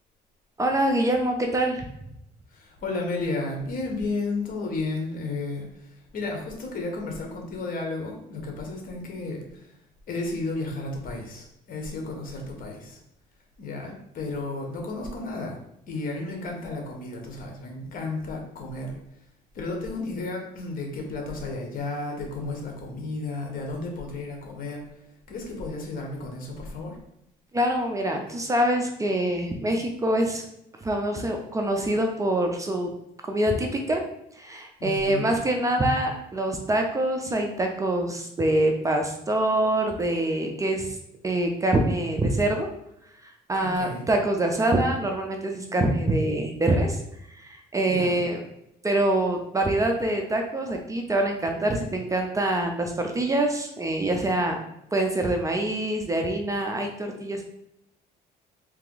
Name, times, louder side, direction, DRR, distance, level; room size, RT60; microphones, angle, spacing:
voice 1, 0.6-1.9 27.5-30.4 30.8-32.9 33.2-34.0 34.4-41.0 41.2-42.7 43.2-47.0 47.3-48.4 48.8-54.6 54.9-57.4, right 1 dB, 20° right, 3 dB, 0.5 m, -25 dB
voice 2, 2.5-9.8 10.1-13.0 13.6-15.6 15.9-19.0 19.5-27.0 34.8-35.3 43.6-44.1 47.9-48.2, left 2 dB, 55° left, 1 dB, 1.1 m, -33 dB
3.3 x 2.9 x 3.8 m, 0.78 s
cardioid pair, 110°, 17 cm